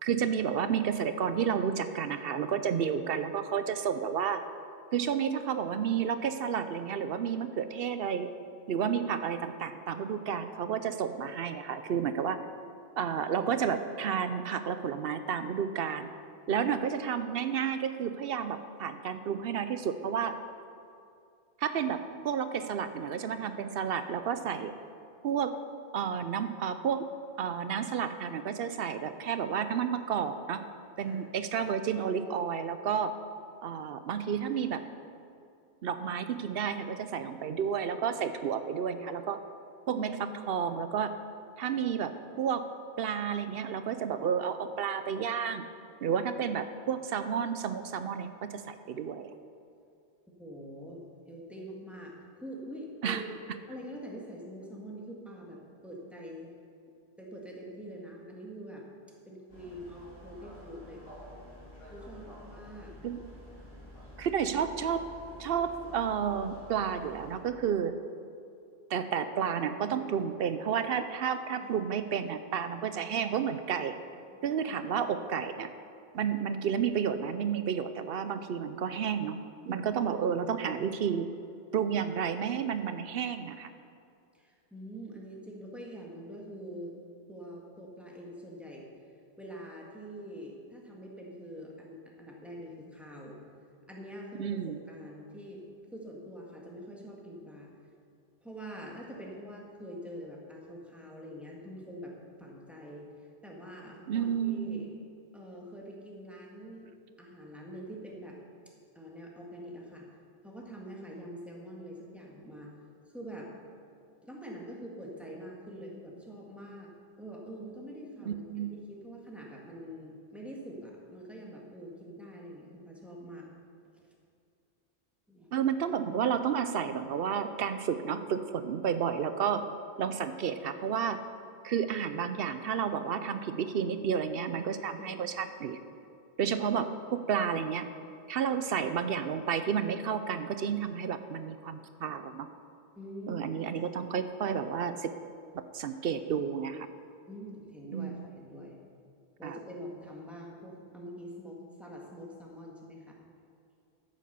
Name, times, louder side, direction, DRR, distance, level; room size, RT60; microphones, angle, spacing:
voice 1, 0.0-4.4 4.9-8.3 8.7-12.4 13.0-16.1 16.5-20.3 21.6-24.7 25.2-25.6 25.9-27.1 27.4-30.6 31.0-33.1 33.6-34.8 35.8-39.4 39.9-41.1 41.6-42.7 43.0-45.7 46.0-49.3 53.0-53.2 63.0-63.3 64.2-65.0 65.4-67.9 68.9-73.9 74.4-75.7 76.1-79.4 79.7-81.3 81.7-83.7 94.4-94.8 104.1-104.8 118.2-118.7 125.5-129.7 130.0-131.2 131.6-135.8 136.4-137.9 138.3-142.5 143.3-145.1 145.7-146.9 147.9-148.3 149.4-149.6, right 7 dB, 65° right, 10 dB, 0.8 m, -31 dB
voice 2, 39.9-40.4 50.3-52.1 52.4-53.3 53.7-56.5 57.2-58.9 59.3-61.1 61.9-62.9 71.6-71.7 74.1-74.3 79.7-79.9 84.3-87.0 87.3-88.9 89.4-93.4 93.9-95.6 95.9-97.7 98.4-103.1 103.4-104.9 105.3-106.9 107.2-108.4 108.9-110.1 110.4-112.7 113.1-113.5 114.2-116.9 117.2-123.5 124.0-124.1 125.3-125.5 135.0-135.2 136.5-136.6 143.0-143.6 143.8-144.0 147.3-148.8 149.4-153.2, equal, ahead, -3 dB, 1.7 m, -45 dB
sound 1, 59.5-67.4, left 1 dB, 60° left, 2.6 m, -49 dB
9.2 x 7.5 x 6.8 m, 2.5 s
omnidirectional pair, 1.1 m